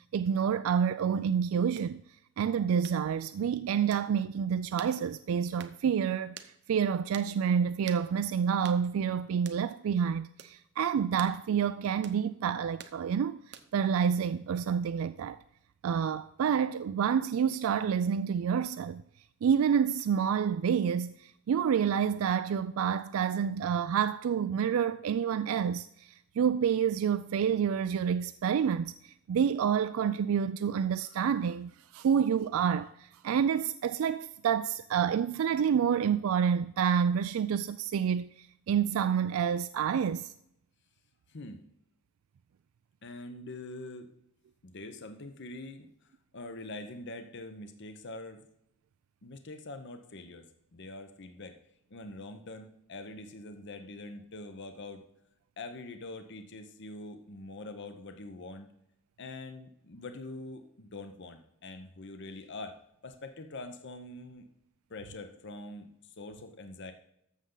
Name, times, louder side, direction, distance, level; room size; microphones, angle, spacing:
voice 1, 0.1-2.0 2.4-6.4 6.7-13.4 13.7-15.4 15.8-19.0 19.4-40.3, right 7 dB, 75° right, 0.3 m, -28 dB
sound 1, 1.8-1.9 2.8-3.0 3.9-4.1 4.8-5.0 5.6-5.8 6.4-6.5 7.1-7.3 7.9-8.1 8.6-8.8 9.5-9.6 10.4-10.6 11.2-11.4 12.0-12.2 12.8-13.0 13.5-13.8, right 8 dB, 55° right, 0.7 m, -47 dB
voice 2, 41.3-41.7 43.0-44.1 44.6-45.9 46.3-48.5 49.2-51.6 51.9-55.0 55.6-58.7 59.2-62.8 63.0-64.5 64.9-66.9, left 2 dB, 55° left, 0.9 m, -44 dB
13.5 x 6.6 x 3.9 m
head